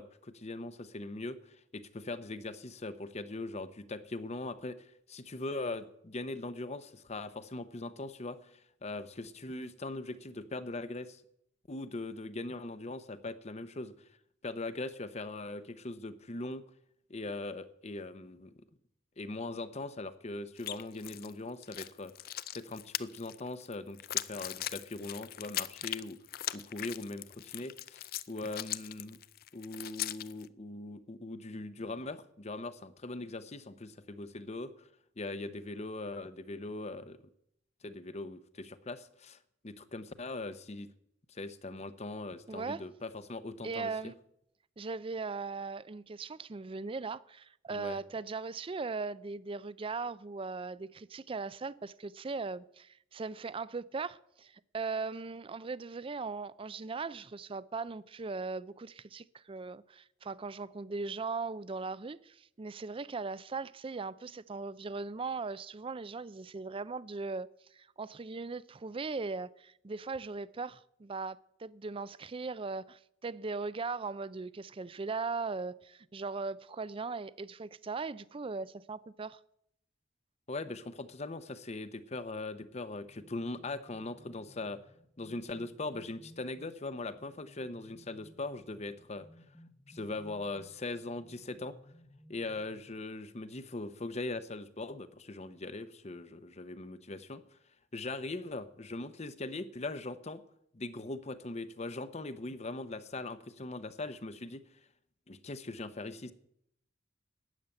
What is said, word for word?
quotidiennement, ça c'est le mieux. Et tu peux faire des exercices euh, pour le cardio, genre du tapis roulant. Après, si tu veux euh, gagner de l'endurance, ce sera forcément plus intense, tu vois. Euh, parce que si tu as un objectif de perdre de la graisse ou de, de gagner en endurance, ça va pas être la même chose. Perdre de la graisse, tu vas faire euh, quelque chose de plus long et, euh, et, euh, et moins intense, alors que si tu veux vraiment gagner de l'endurance, ça va être euh, peut-être un petit peu plus intense. euh, donc tu peux faire euh, du tapis roulant, tu vois, marcher ou, ou courir ou même trottiner. Ou, euh, ou, ou, ou- ou du, du rameur. Du rameur, c'est un très bon exercice. En plus, ça fait bosser le dos. Il y a, il y a des vélos, euh, des vélos, euh, tu sais, des vélos où tu es sur place. Des trucs comme ça. euh, si tu sais, si t'as moins le temps, euh, si t'as envie Ouais. de pas forcément autant Et euh, t'investir. j'avais euh, une question qui me venait là. Euh, Ouais. t'as déjà reçu euh, des, des regards ou euh, des critiques à la salle parce que tu sais, euh, ça me fait un peu peur. Euh, en vrai de vrai, en, en général, je reçois pas non plus euh, beaucoup de critiques euh, enfin, quand je rencontre des gens ou dans la rue. Mais c'est vrai qu'à la salle, tu sais, il y a un peu cet environnement. Euh, souvent, les gens, ils essaient vraiment de, euh, entre guillemets, de prouver. Et euh, des fois, j'aurais peur, bah, peut-être de m'inscrire, euh, peut-être des regards en mode euh, qu'est-ce qu'elle fait là, euh, genre euh, pourquoi elle vient et, et tout, et cetera. Et du coup, euh, ça fait un peu peur. Ouais, ben, je comprends totalement. Ça, c'est des peurs, euh, des peurs euh, que tout le monde a quand on entre dans sa, dans une salle de sport. Ben, j'ai une petite anecdote, tu vois. Moi, la première fois que je suis allé dans une salle de sport, je devais être, euh, je devais avoir euh, seize ans, dix-sept ans. Et euh, je, je me dis, faut, faut que j'aille à la salle de sport, ben, parce que j'ai envie d'y aller, parce que je- j'avais mes motivations. J'arrive, je monte les escaliers, puis là, j'entends des gros poids tomber, tu vois. J'entends les bruits vraiment de la salle, impressionnants de la salle, et je me suis dit, mais qu'est-ce que je viens faire ici?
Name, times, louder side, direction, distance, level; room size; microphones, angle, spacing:
voice 1, 0.0-8.5 8.8-11.2 11.7-13.9 14.4-16.6 17.1-18.5 19.2-22.1 22.5-26.2 26.5-29.2 29.5-34.9 35.2-37.2 37.8-39.4 39.6-40.9 41.3-43.9 47.7-48.0 80.5-84.8 85.2-89.3 89.9-91.8 92.3-97.4 97.9-100.4 100.7-104.6 105.3-106.3, left 2 dB, 35° left, 0.8 m, -40 dB
sound 1, 20.6-21.3 21.6-30.5, left 13 dB, 50° left, 0.4 m, -39 dB
voice 2, 42.5-42.8 43.6-44.1 44.8-67.5 67.7-79.4, right 4 dB, 30° right, 0.4 m, -39 dB
sound 2, 83.0-93.4, equal, 5° left, 1.0 m, -59 dB
12.5 x 8.1 x 8.9 m
head